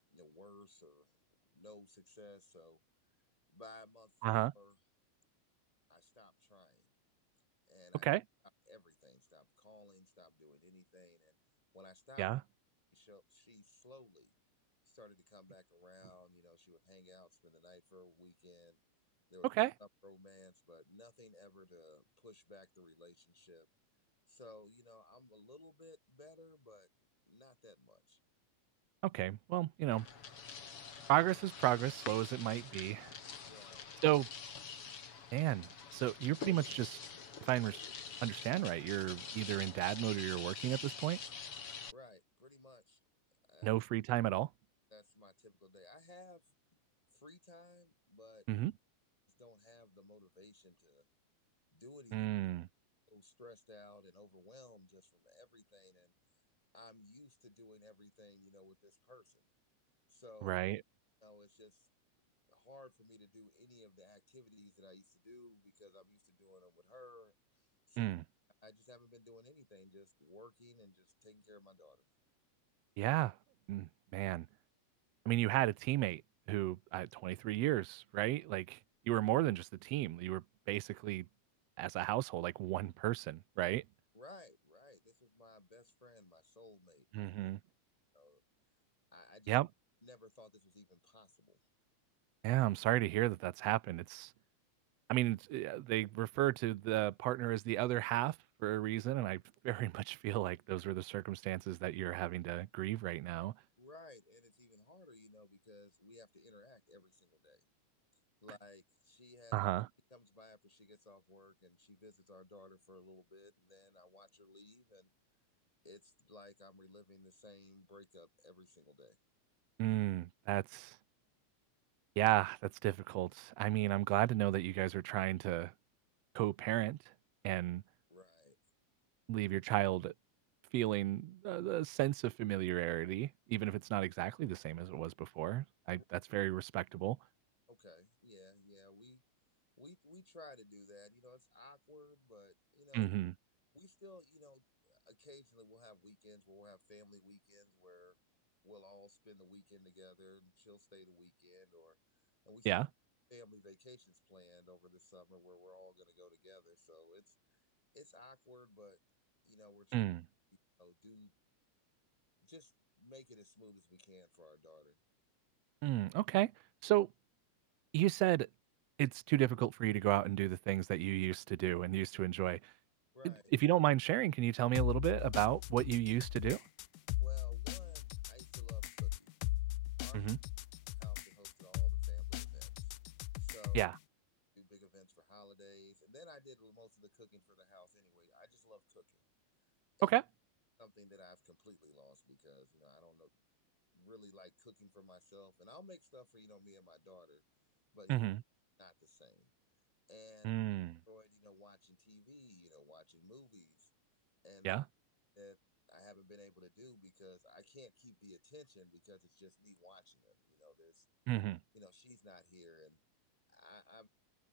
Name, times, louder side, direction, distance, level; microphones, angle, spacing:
voice 1, 0.1-1.1 1.5-2.8 3.5-4.1 4.5-4.8 5.9-6.9 7.7-8.1 8.7-11.4 11.7-12.3 12.9-14.3 14.8-18.8 19.3-19.5 19.8-23.7 24.3-26.9 27.3-28.2 33.4-33.9 41.9-43.0 43.5-43.7 44.9-46.5 47.1-48.4 49.4-51.1 51.7-52.2 53.1-56.1 56.7-59.5 60.1-60.5 61.2-61.9 62.5-68.0 68.6-72.1 84.1-87.3 88.1-88.4 89.1-89.6 90.0-91.6 103.8-107.6 108.4-109.6 110.1-115.1 115.8-119.2 128.1-128.6 135.9-136.0 137.7-139.2 139.8-143.1 143.7-148.2 148.6-152.0 152.5-152.7 153.3-157.3 157.9-159.0 159.4-160.0 160.8-161.3 162.4-165.0 173.1-173.5 177.2-179.3 180.0-180.3 180.9-182.9 183.4-183.8 184.5-189.2 190.0-190.1 190.8-193.3 193.9-197.4 197.9-198.2 198.8-199.5 200.1-200.5 201.1-203.9 204.4-204.7 205.4-205.6 205.9-211.0 211.7-213.0 213.5-214.1, left 2 dB, 10° left, 2.6 m, -58 dB
voice 2, 4.2-4.5 8.0-8.2 12.2-12.4 19.6-19.7 29.0-30.1 31.1-33.1 34.0-34.3 35.3-37.0 37.4-37.8 38.2-41.2 43.6-44.5 48.5-48.7 52.1-52.7 60.4-60.8 68.0-68.2 73.0-73.4 73.7-74.5 75.3-76.2 76.5-78.8 79.1-81.2 81.8-83.8 87.1-87.6 89.5-89.7 92.4-94.3 95.1-103.5 109.5-109.9 119.8-121.0 122.2-125.7 126.3-127.0 127.4-127.8 129.3-130.1 130.7-137.2 142.9-143.3 152.6-152.9 159.9-160.2 165.8-166.5 166.8-167.1 167.9-168.5 169.0-172.7 173.2-173.3 173.6-176.6 180.1-180.4 183.7-183.9 190.0-190.2 198.1-198.4 200.4-201.0 204.6-204.8 211.3-211.6, right 16 dB, 75° right, 1.6 m, -34 dB
sound 1, 29.9-41.9, left 6 dB, 50° left, 3.5 m, -47 dB
sound 2, 174.8-184.0, left 19 dB, 85° left, 2.1 m, -38 dB
omnidirectional pair, 3.5 m